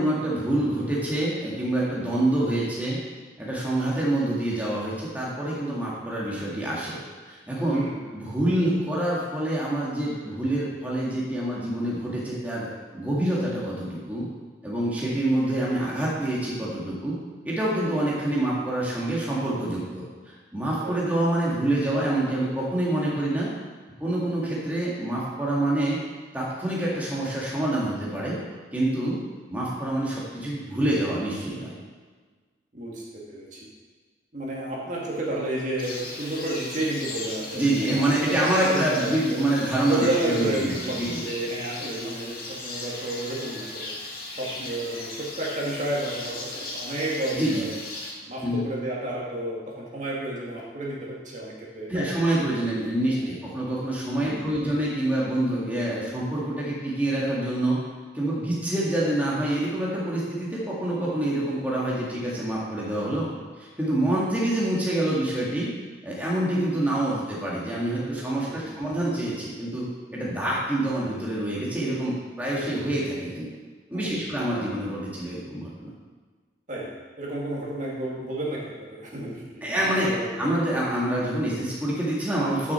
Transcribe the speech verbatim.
কোনো একটা ভুল ঘটেছে কিংবা একটা দ্বন্দ্ব হয়েছে, একটা সংঘাতের মধ্য দিয়ে যাওয়া হয়েছে, তারপরে কিন্তু মাফ করার বিষয়টি আসে। এখন ভুল করার ফলে আমার যে ভুলের ফলে যেটি আমার জীবনে ঘটেছে তার গভীরতাটা কতটুকু এবং সেটির মধ্যে আমি আঘাত পেয়েছি কতটুকু, এটাও কিন্তু অনেকখানি মাফ করার সঙ্গে সম্পর্কযুক্ত। মাফ করে দেওয়া মানে ভুলে যাওয়া এমনটি আমি কখনোই মনে করি না। কোনো কোনো ক্ষেত্রে মাফ করা মানে তাৎক্ষণিক একটা সমস্যার সমাধান হতে পারে, কিন্তু মাফ করা মানে সবকিছু ভুলে যাওয়া নিশ্চয়ই নয়। বুঝতে পেরেছি। মানে আপনার চোখে তাহলে এই যে সুন্দর করে গুছিয়ে কিন্তু বললেন জি, আসলে জি। মানে এটা আমার একটা বি মানে ধারণা বোঝা ব্যক্ত যাচ্ছে করেছি। জি, তখন যে হ্যাঁ, আসলে মানে স্বপ্নটা তো ওরকমই আসলে। স্বপ্ন ছোট্ট একটা বিষয় মানে অনেক বড় জি, জি। বিষয়। মাফ তো হুম। করে দেওয়াটা তো তখন সময়ের প্রয়োজনে মাফ করে দিতে হচ্ছে অনেক ক্ষেত্রে। হ্যাঁ, সময়ের প্রয়োজনে নিশ্চয়ই। কখনো, কখনো সময়ের প্রয়োজনে কিংবা বন্ধু ইয়া সম্পর্কটাকে টিকিয়ে রাখার জন্য কিংবা বিচ্ছেদ যাতে না হয় এরকম একটা পরিস্থিতিতে কখনো, কখনো এরকম করা হয় যে ঠিক আছে মাফ করে দেওয়া হলো। কিন্তু মন থেকে যে মুছে গেল বিষয়টি এ এমনটি কিন্তু নাও হতে পারে যে আমি হয়তো সমস্যার সমাধান চেয়েছি কিন্তু এটা দাগ কিন্তু আমার ভিতরে রয়ে গেছে। এরকম প্রায়শই হয়ে থাকে কিন্তু। বিশেষ করে আমার জীবনে ঘটেছিল এরকম ঘটনা। তাই? এরকম কোনো ঘটনা ব বলবেন নাকি একটু? হ্যাঁ, মানে আমাদের আ আমরা যখন এসএসসি পরীক্ষা দিচ্ছিলাম আমার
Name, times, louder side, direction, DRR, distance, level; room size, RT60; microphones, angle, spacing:
voice 1, 0.0-3.0 3.4-7.0 7.3-7.9 8.1-14.3 14.6-17.2 17.4-20.0 20.5-23.5 24.0-26.0 26.3-28.4 28.7-29.2 29.5-31.7 37.5-41.2 47.3-47.6 48.4-48.7 51.9-57.8 58.1-63.3 63.6-65.7 66.0-73.5 73.9-75.9 79.6-82.7, right 1 dB, 10° right, -7 dB, 2.0 m, -26 dB
voice 2, 7.7-8.0 20.8-21.0 32.7-33.6 34.3-39.4 39.9-43.9 44.3-47.8 48.3-52.2 53.0-53.3 54.1-54.5 68.4-68.8 73.9-74.2 76.7-76.9 77.2-80.5, right 1 dB, 40° right, -4 dB, 2.1 m, -31 dB
sound 1, 35.8-48.1, left 2 dB, 50° left, 2.0 m, -37 dB
13.5 x 6.6 x 4.5 m, 1.4 s
head